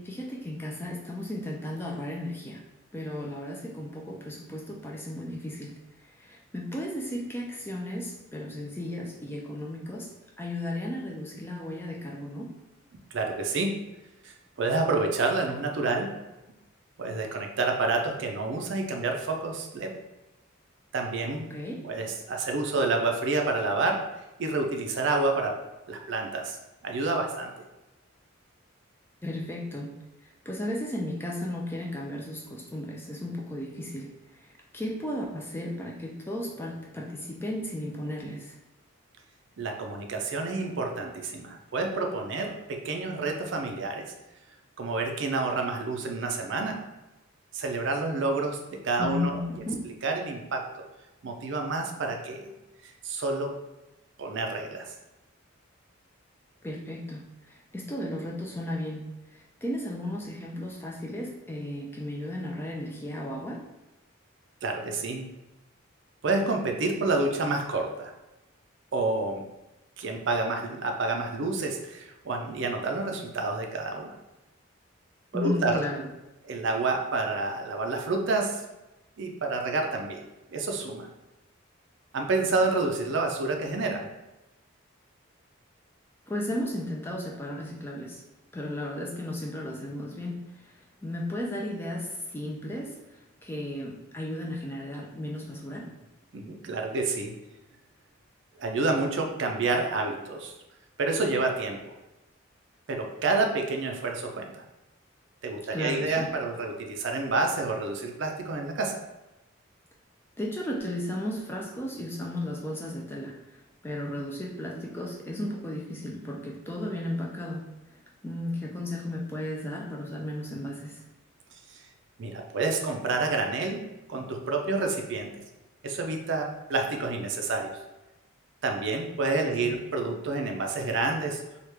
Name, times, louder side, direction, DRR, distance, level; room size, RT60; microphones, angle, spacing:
voice 1, 0.0-2.6 2.9-5.7 6.0-10.1 10.4-12.5 21.5-21.8 29.2-29.9 30.4-34.1 34.4-38.6 49.0-49.8 56.6-63.6 75.3-76.1 86.3-88.2 88.5-90.7 91.0-95.9 105.7-106.3 110.4-117.7 118.2-121.0 129.6-129.7, left 1 dB, 10° left, -1 dB, 0.3 m, -35 dB
voice 2, 13.1-13.7 14.2-14.3 14.6-16.1 17.0-19.9 20.9-21.5 21.8-24.1 24.4-25.6 25.9-26.6 26.8-27.5 39.6-44.1 44.8-46.8 47.5-49.4 50.0-50.7 51.2-52.4 52.8-53.6 54.2-54.9 64.6-65.3 66.2-68.1 68.9-69.4 70.0-74.2 75.3-75.8 76.4-78.6 79.2-80.2 80.5-81.1 82.1-84.1 96.3-97.3 98.6-100.5 101.0-101.9 102.9-104.6 105.4-109.0 121.7-121.8 122.2-123.8 124.1-125.3 125.8-127.8 128.6-131.4, right 3 dB, 60° right, 3 dB, 0.4 m, -29 dB
3.0 x 2.4 x 3.3 m, 1.0 s
head